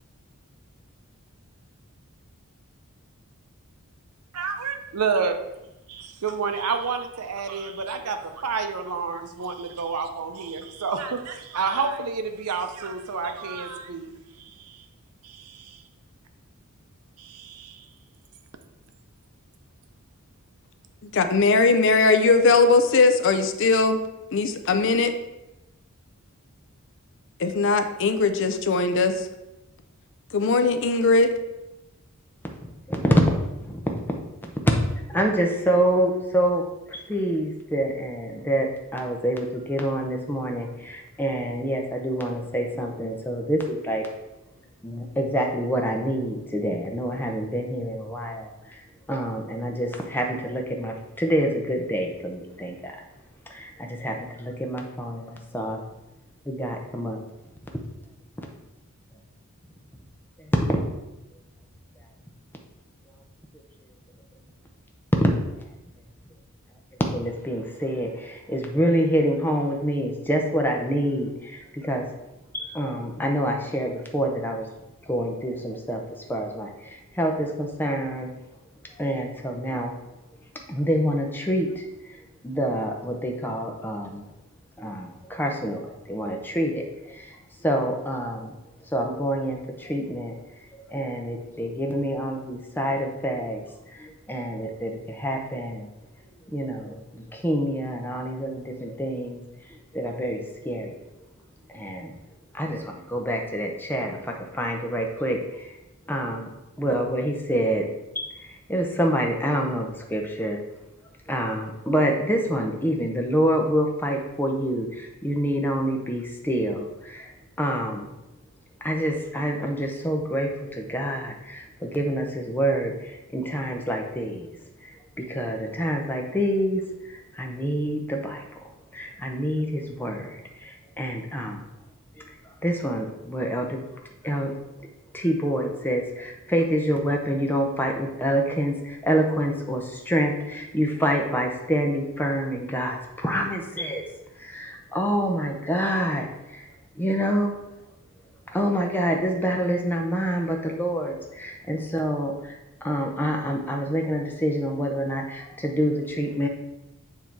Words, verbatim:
Look, good morning. I wanted to add in, but I got the fire alarms wanting to go off on here. So uh, hopefully it'll be off soon so I can speak. Got Mary. Mary, are you available, sis? Or you still need a minute? If not, Ingrid just joined us. Good morning, Ingrid. I'm just so, so pleased that, uh, that I was able to get on this morning. And yes, I do want to say something. So this is like exactly what I need today. I know I haven't been here in a while. Um, and I just happened to look at my, today is a good day for me, thank God. I just happened to look at my phone and I saw the guy come up. That's being said is really hitting home with me. It's just what I need because um, I know I shared before that I was going through some stuff as far as my health is concerned, and so now they want to treat the what they call um, uh, carcinoma. They want to treat it. So um, so I'm going in for treatment, and it, they're giving me all these side effects, and if it could happen, you know, leukemia and all these other different things that are very scary. And I just want to go back to that chat, if I can find it right quick. Um, well, where he said, it was somebody, I don't know the scripture, um, but this one, even, the Lord will fight for you. You need only be still. Um, I just, I, I'm just so grateful to God for giving us his word in times like these. Because at times like these, I need the Bible. I need his word. And um, this one, where Elder L T Boyd says, faith is your weapon. You don't fight with eloquence, eloquence or strength. You fight by standing firm in God's promises. Oh my God. You know, oh my God, this battle is not mine, but the Lord's. And so, Um, I, I, I was making a decision on whether or not to do the treatment.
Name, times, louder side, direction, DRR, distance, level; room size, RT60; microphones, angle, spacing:
voice 1, 4.3-5.4 5.9-14.1 14.4-14.8 15.2-15.8 17.2-17.8, right 5 dB, 90° right, 7 dB, 0.6 m, -29 dB
voice 2, 21.0-24.0 24.3-25.1 27.4-29.3 30.3-31.3, left 3 dB, 55° left, 9 dB, 0.5 m, -19 dB
voice 3, 32.9-33.2 33.6-34.7 35.1-44.1 44.8-48.8 49.1-53.0 53.5-55.8 56.5-57.2 57.7-57.8 58.4-58.5 60.4-60.6 67.1-72.1 72.5-74.7 75.0-78.3 79.0-79.9 80.7-84.2 84.8-88.6 88.9-90.3 90.8-93.6 93.9-95.9 96.5-99.4 99.9-100.4 100.6-100.9 101.7-102.2 102.5-105.8 106.1-106.5 106.8-107.8 108.1-110.6 111.3-117.3 117.6-118.2 118.8-124.5 124.8-131.6 132.6-133.8 134.2-134.5 135.1-144.0 144.4-146.7 147.0-147.5 148.5-156.5, equal, 10° left, 1 dB, 0.7 m, -27 dB
7.3 x 2.8 x 4.5 m, 0.96 s
head